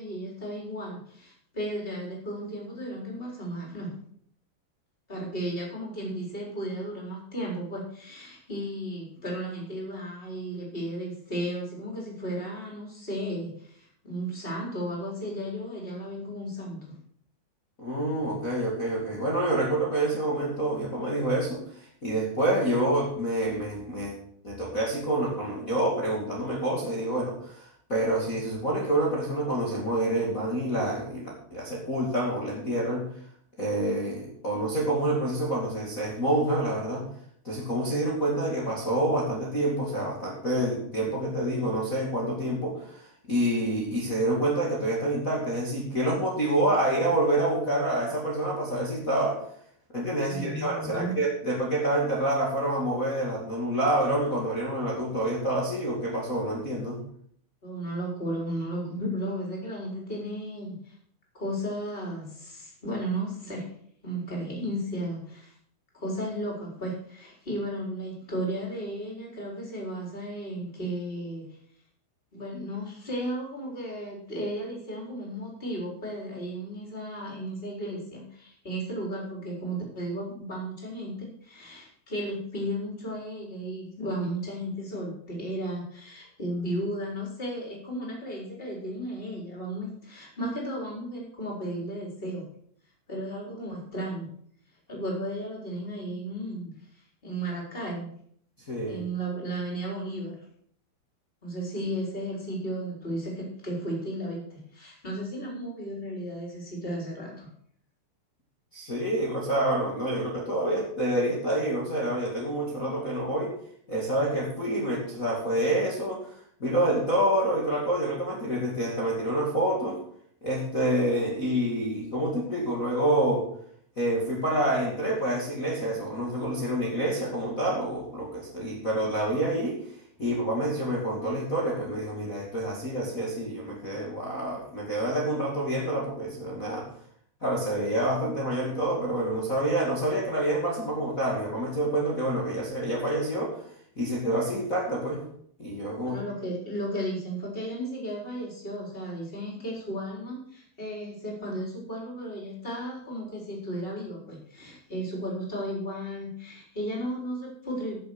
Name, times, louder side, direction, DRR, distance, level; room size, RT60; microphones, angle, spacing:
voice 1, 0.0-3.9 5.1-17.0 50.3-51.1 57.6-61.0 61.3-63.7 64.0-65.5 65.9-71.6 72.3-92.5 93.1-94.3 94.9-96.8 97.2-98.1 98.9-100.4 101.4-107.5 146.0-158.0, right 1 dB, 10° left, -2 dB, 3.6 m, -34 dB
voice 2, 17.8-21.6 22.0-24.2 24.4-33.0 33.6-37.1 37.4-49.4 49.9-57.0 98.7-99.0 108.7-113.5 113.9-116.3 116.6-120.0 120.4-123.5 123.9-129.8 130.2-136.9 137.4-143.6 143.9-145.2 145.6-146.2, right 1 dB, 40° left, -3 dB, 1.2 m, -27 dB
14.0 x 7.2 x 6.2 m, 0.62 s
omnidirectional pair, 6.0 m